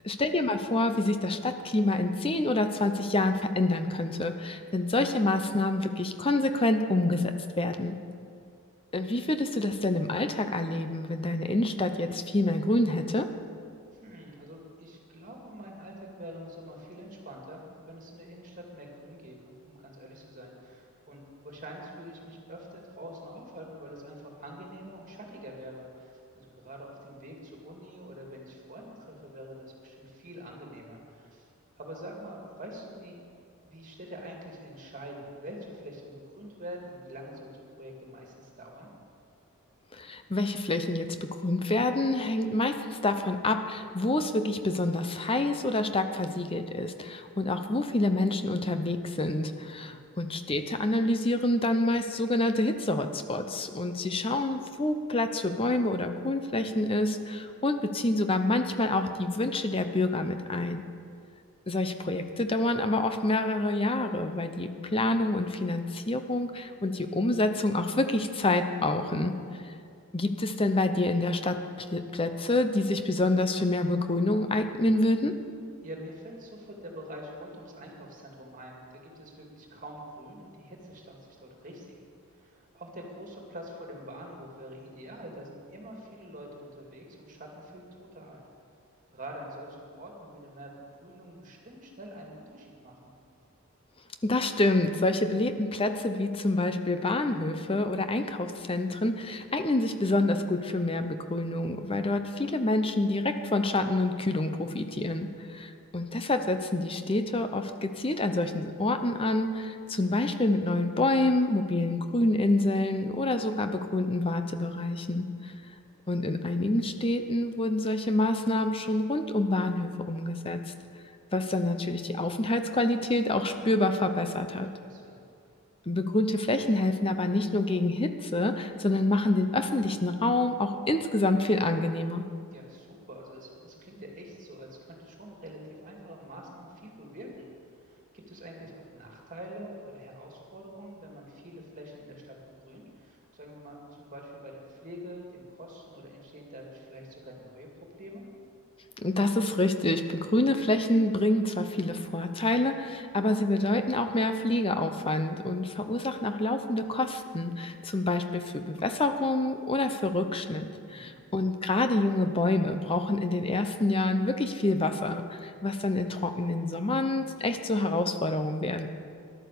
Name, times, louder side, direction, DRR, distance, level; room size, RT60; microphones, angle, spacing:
voice 1, 0.0-8.0 8.9-13.3 39.9-60.8 61.7-69.3 69.6-69.7 70.1-75.3 94.2-115.5 116.1-120.6 121.3-124.7 125.9-132.2 149.0-168.9, left 2 dB, 25° left, 8 dB, 0.7 m, -27 dB
voice 2, 13.9-31.5 31.8-33.2 33.6-37.5 37.8-38.9 49.8-50.0 69.2-69.5 75.8-82.0 82.3-88.4 89.1-93.1 124.6-125.2 132.5-137.5 137.8-142.3 142.7-148.3 160.9-161.2, equal, 35° right, 0 dB, 2.4 m, -45 dB
13.5 x 11.5 x 6.9 m, 2.3 s
head